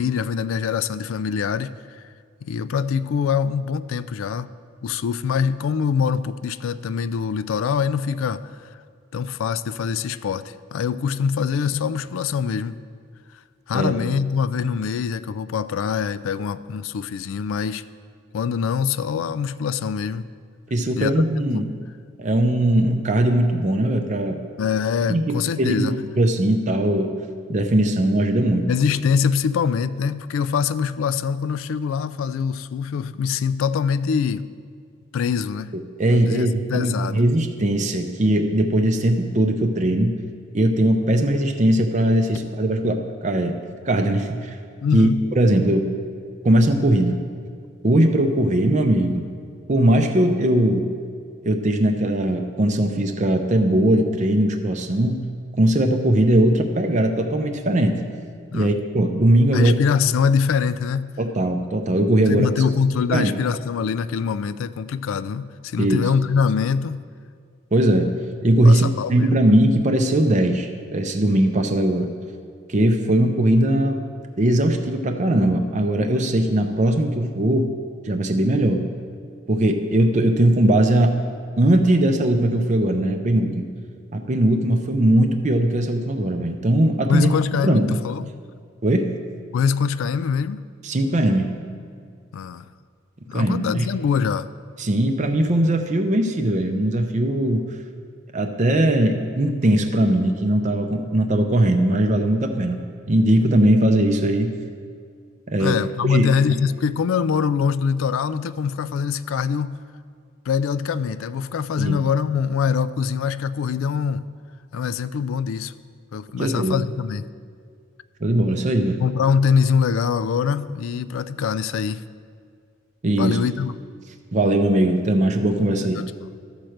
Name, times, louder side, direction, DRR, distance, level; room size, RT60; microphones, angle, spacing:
voice 1, 0.0-2.0 2.4-4.5 4.8-8.5 9.1-12.8 13.7-17.8 18.3-20.3 21.0-21.7 24.6-25.9 28.7-34.5 35.1-35.7 36.1-37.2 44.8-45.2 58.5-58.7 59.5-61.1 62.3-67.0 68.6-69.4 87.1-88.3 89.5-90.6 92.3-92.6 93.3-94.5 105.6-109.8 110.5-114.2 114.7-115.7 116.1-117.2 119.0-122.0 123.2-123.7 125.7-126.1, left 6 dB, 70° left, 15 dB, 0.3 m, -23 dB
voice 2, 13.7-14.2 20.7-21.7 22.2-24.4 25.1-27.1 27.5-28.7 36.0-40.2 40.5-43.6 43.9-44.6 44.9-45.9 46.4-47.2 47.8-49.3 49.7-50.9 51.4-55.3 55.6-58.0 58.5-59.7 61.2-62.5 63.1-63.3 65.8-66.1 67.7-68.1 68.4-72.1 72.7-74.0 74.4-77.7 78.0-78.8 79.5-81.2 81.6-83.7 84.1-87.3 87.6-88.0 88.8-89.1 90.8-91.5 93.3-93.9 94.8-97.6 98.3-102.8 103.1-104.5 105.5-105.7 106.0-106.6 111.8-112.0 116.4-116.8 118.2-119.0 123.0-123.4 124.3-126.0, right 1 dB, 35° right, 5 dB, 0.5 m, -20 dB
13.0 x 4.5 x 6.4 m, 2.2 s
head